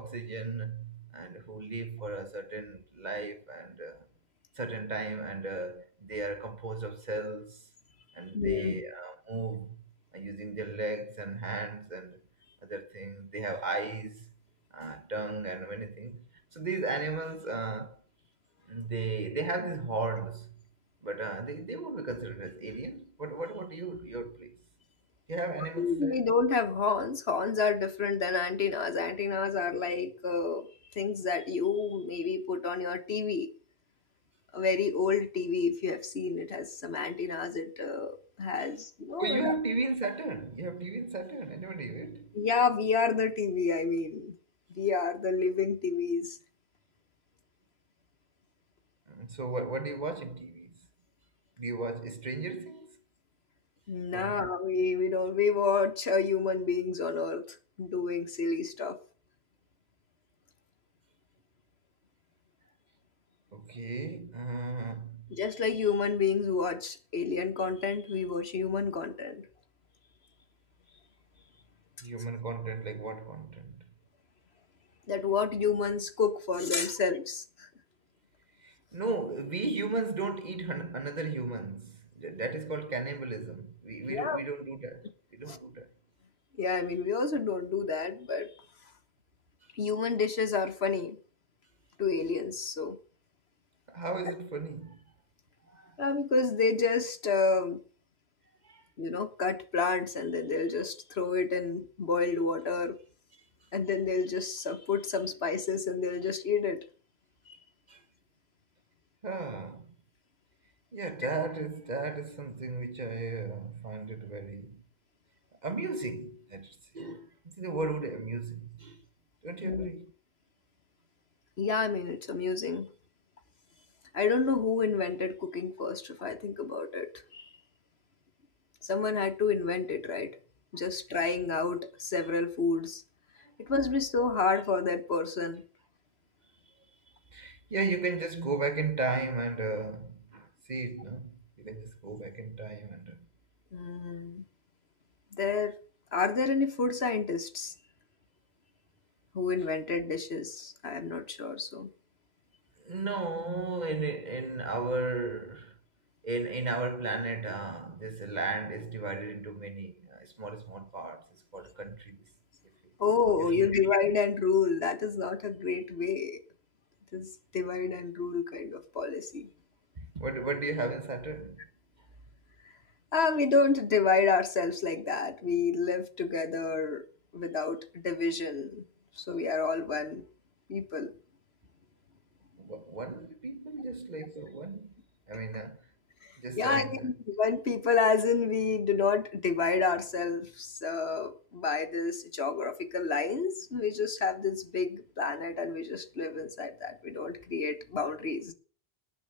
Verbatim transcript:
oxygen and who live for a certain life and uh, certain time, and uh, they are composed of cells, and Yeah. they uh, move uh, using their legs and hands and other things. They have eyes, uh, tongue, and many things. So these animals, uh, they they have these horns, but uh, they, they won't be considered as aliens. What what about you, your place? You have animals We there? don't have horns. Horns are different than antennas. Antennas are like uh, things that you maybe put on your T V. A very old T V, if you have seen, it has some antennas. It uh, has no, Yeah, you have T V in Saturn. You have T V in Saturn. I never knew it. yeah, we are the T V. I mean, we are the living T Vs. Mm, So what what do you watch in T Vs? Do you watch Stranger Things? Or Nah, we, we don't. We watch uh, human beings on Earth doing silly stuff. okay, uh, Just like human beings watch alien content, we watch human content. human content, like what content? That what humans cook for themselves. No, we humans don't eat hun- another humans. Th- That is called cannibalism. We we don't, Yeah. we don't do that. We don't do that. Yeah, I mean, we also don't do that, but human dishes are funny to aliens. So, How is it funny? yeah, because they just, um, you know, cut plants and then they'll just throw it in boiled water and then they'll just uh, put some spices and they'll just eat it. Ah, yeah, that is that is something which I uh, find it very amusing. Let us say. I think the word would be amusing. Don't you agree? Yeah, I mean, it's amusing. I don't know who invented cooking first, if I think about it. Someone had to invent it, right? Just trying out several foods. It must be so hard for that person. Yeah, you can just go back in time and uh, see it, no? You can just go back in time and uh, Hmm. There are there any food scientists who invented dishes? I am not sure. So no, in in our in in our planet, uh, this land is divided into many uh, small small parts. It's called countries. If you if oh, you you divide and rule. That is not a great way. It is divide and rule kind of policy. what what do you have in Saturn? Uh, we don't divide ourselves like that. We live together without division. So we are all one people. Wha- One people, just like uh, one. I mean, uh, just Yeah, I uh, mean, one people, as in we do not divide ourselves uh, by this geographical lines. We just have this big planet and we just live inside that. We don't create boundaries.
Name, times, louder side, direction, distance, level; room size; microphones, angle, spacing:
voice 1, 0.0-4.1 4.6-7.6 8.1-9.8 10.1-12.2 12.6-14.3 14.7-16.2 16.5-18.0 18.7-20.5 21.0-24.6 25.3-26.2 39.2-42.3 49.1-50.7 51.6-53.0 54.1-54.4 63.5-65.4 72.0-73.9 78.6-85.9 93.9-95.0 95.7-96.0 98.6-98.8 107.9-108.0 109.2-109.9 110.9-114.8 115.6-119.0 119.4-120.1 133.4-133.5 137.3-143.3 152.8-155.8 156.2-162.2 163.4-163.7 170.0-171.7 182.6-184.9 185.3-185.8 186.4-187.1, right 3 dB, 45° right, 1.4 m, -35 dB
voice 2, 8.3-8.7 25.7-30.7 30.9-33.5 34.5-39.5 42.3-44.3 44.7-46.4 53.9-59.0 65.4-69.4 75.1-77.7 84.1-84.4 85.5-85.6 86.6-88.5 89.7-91.2 92.0-93.0 94.2-94.3 96.0-97.8 99.0-103.0 103.7-106.8 107.5-107.6 119.6-119.9 121.6-122.9 124.1-127.1 127.3-127.5 128.8-130.3 130.7-133.0 133.6-135.6 143.7-144.4 145.3-145.7 146.1-147.7 149.3-151.9 163.0-166.4 167.1-169.5 173.1-177.0 177.3-178.8 179.1-180.2 180.7-181.1 186.6-198.5, left 5 dB, 75° left, 1.7 m, -29 dB
18.5 x 7.2 x 8.1 m
omnidirectional pair, 1.1 m